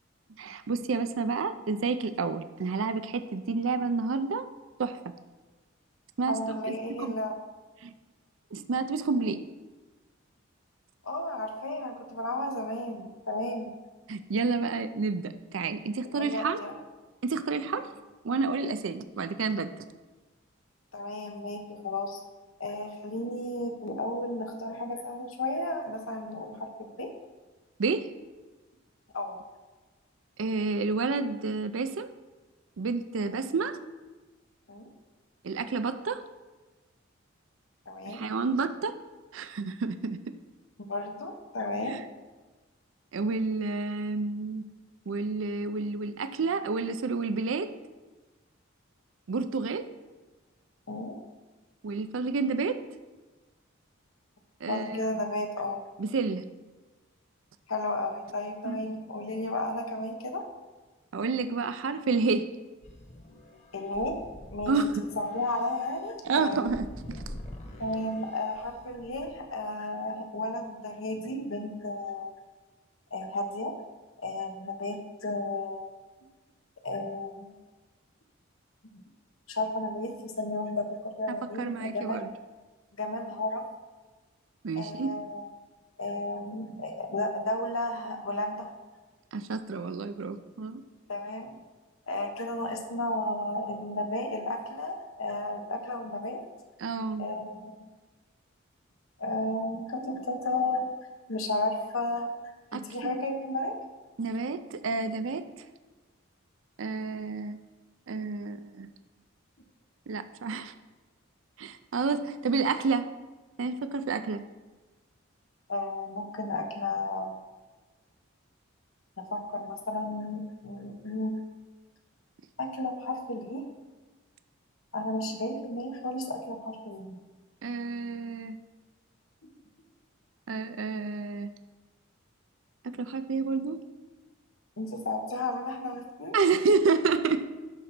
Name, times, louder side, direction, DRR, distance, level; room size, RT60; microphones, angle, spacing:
voice 1, 0.4-4.5 4.8-5.0 6.2-6.4 6.9-7.1 7.8-7.9 8.5-9.4 14.1-16.6 17.2-17.9 18.2-19.7 27.8-28.1 30.4-32.1 32.8-33.8 35.4-36.2 38.0-38.9 39.3-40.2 41.9-42.0 43.1-44.7 45.1-47.7 49.3-49.9 51.8-52.8 54.6-55.0 56.0-56.4 58.6-58.8 61.1-62.5 64.7-65.1 66.3-66.9 67.1-67.2 81.3-82.3 84.6-85.2 89.3-90.8 96.8-97.3 102.7-103.2 104.2-105.4 106.8-107.6 108.1-108.9 110.1-110.7 111.6-113.1 113.6-114.4 127.6-128.6 130.5-131.5 133.0-133.8 136.3-137.5, right 4 dB, 70° right, 11 dB, 0.5 m, -29 dB
voice 2, 6.3-7.3 11.0-13.7 16.1-16.7 20.9-22.2 22.6-27.1 29.1-29.4 33.2-33.4 34.7-34.9 37.9-38.3 40.9-42.0 50.9-51.2 54.7-55.8 57.7-60.4 63.7-64.2 64.5-64.8 65.2-66.7 67.8-72.3 73.1-73.7 74.2-75.9 76.8-77.5 79.5-82.2 83.0-83.6 84.7-85.5 86.0-88.7 91.1-91.6 92.1-96.4 97.2-97.8 99.2-100.8 101.3-102.3 102.7-103.7 115.7-117.4 119.3-121.3 122.6-123.6 124.9-127.2 129.4-129.5 134.8-136.4, left 2 dB, 90° left, 4 dB, 1.2 m, -33 dB
sound 1, 62.8-69.5, left 1 dB, 30° left, 1.2 m, -46 dB
11.5 x 4.0 x 5.9 m, 1.2 s
head